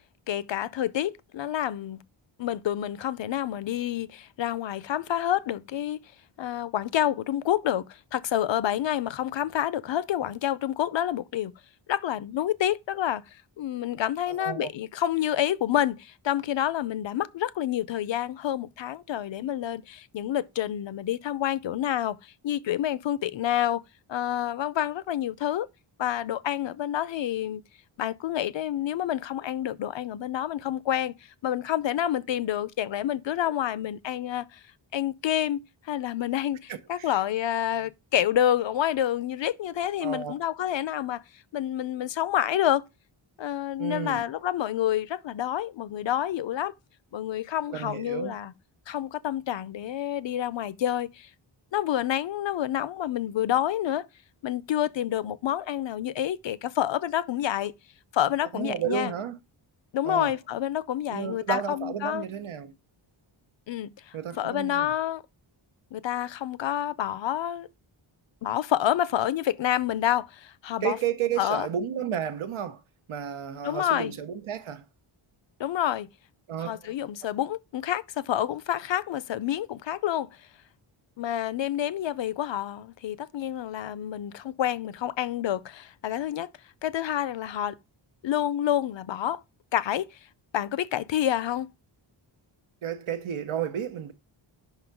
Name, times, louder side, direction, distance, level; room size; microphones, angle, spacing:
voice 1, 0.3-2.0 2.4-6.0 6.4-11.5 11.9-13.2 13.6-23.8 24.1-25.7 26.0-27.6 28.0-31.1 31.4-34.6 34.9-41.2 41.5-42.8 43.4-46.7 47.1-48.5 48.9-51.3 51.7-54.0 54.4-57.7 58.1-59.1 59.9-62.2 63.7-65.2 65.9-67.7 68.4-71.0 71.4-71.7 73.6-74.2 75.6-76.1 76.6-80.3 81.2-86.5 86.8-87.8 88.2-89.4 89.7-90.2 90.5-91.7, left 11 dB, 65° left, 0.6 m, -28 dB
voice 2, 14.3-14.7 36.7-37.2 40.0-40.4 43.8-44.2 47.7-48.4 58.5-59.4 60.0-60.3 61.1-62.7 64.1-64.9 70.8-72.8 73.1-74.8 76.5-76.9 92.8-94.1, right 9 dB, 80° right, 0.9 m, -32 dB
5.6 x 3.8 x 5.9 m
wide cardioid pair, 145°, 49 cm